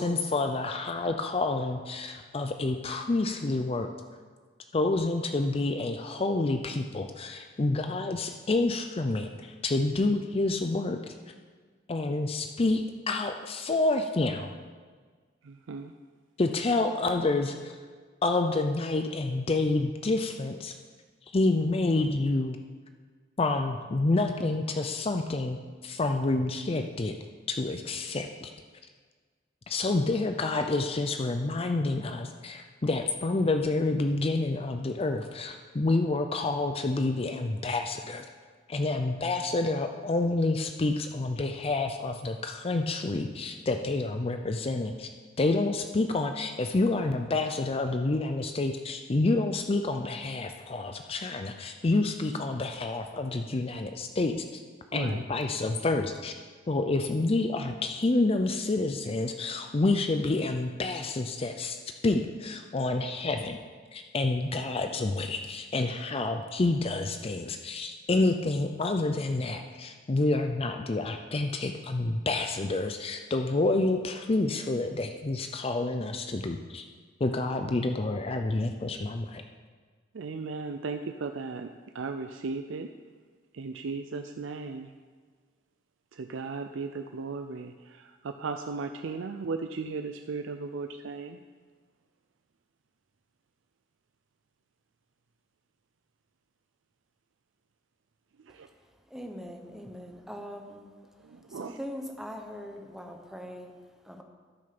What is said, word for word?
and for the high calling of a priestly work, chosen to be a holy people, God's instrument to do his work and speak out for him, mm-hmm. to tell others of the night and day difference. He made you from nothing to something, from rejected to accepted. So there, God is just reminding us that from the very beginning of the earth, we were called to be the ambassador. An ambassador only speaks on behalf of the country that they are representing. They don't speak on, if you are an ambassador of the United States, you don't speak on behalf of China. You speak on behalf of the United States and vice versa. So if we are kingdom citizens, we should be ambassadors that speak on heaven and God's way and how he does things. Anything other than that, we are not the authentic ambassadors, the royal priesthood that he's calling us to be. To God be the glory. I relinquish my mind. Amen. Thank you for that. I receive it in Jesus' name. To God be the glory. Apostle Martina, what did you hear the Spirit of the Lord saying? Amen, amen. Um, some things I heard while praying. Um,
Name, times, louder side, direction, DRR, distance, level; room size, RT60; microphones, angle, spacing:
voice 1, 0.0-3.9 4.7-11.1 11.9-14.5 16.4-17.8 18.2-20.7 21.3-22.6 23.4-27.2 27.5-28.5 29.7-38.3 38.7-45.1 45.4-54.6 54.9-56.3 56.7-61.8 62.0-63.6 63.9-76.8 77.2-79.4, left 2 dB, 30° left, 6 dB, 0.5 m, -28 dB
voice 2, 15.4-15.9 54.9-55.2 80.1-81.7 81.9-82.9 83.5-84.9 86.1-91.4 98.5-98.7 101.2-101.8, right 4 dB, 70° right, 6 dB, 0.5 m, -36 dB
voice 3, 99.1-100.8 101.5-103.8 104.0-104.2, equal, ahead, 3 dB, 1.0 m, -41 dB
12.5 x 6.4 x 5.9 m, 1.5 s
head